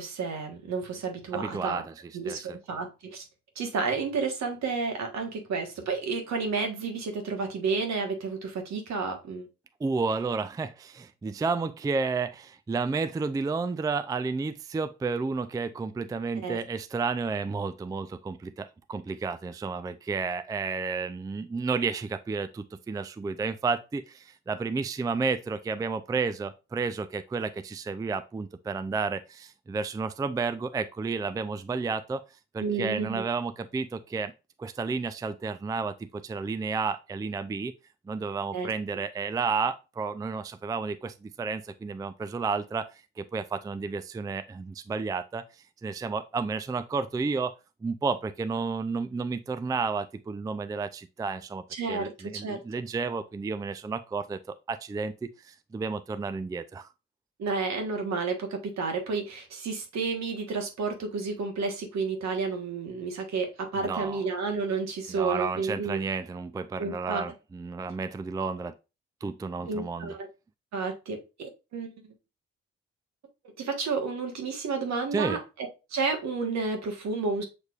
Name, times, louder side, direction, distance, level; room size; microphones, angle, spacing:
voice 1, 0.0-1.8 2.1-3.2 3.5-9.5 16.3-16.6 32.6-33.2 38.5-38.7 51.7-52.6 57.4-66.0 66.8-67.2 69.6-70.3 70.7-71.9 73.6-77.4, right 4 dB, 65° right, 1.3 m, -31 dB
voice 2, 1.3-1.9 2.2-2.6 9.8-32.2 32.5-34.3 34.6-37.7 38.1-45.4 45.8-47.5 47.8-56.9 63.8-64.2 65.1-68.7 69.2-70.2 75.1-75.4, right 4 dB, 15° right, 0.4 m, -31 dB
6.6 x 3.1 x 2.4 m
supercardioid pair, 60°, 29 cm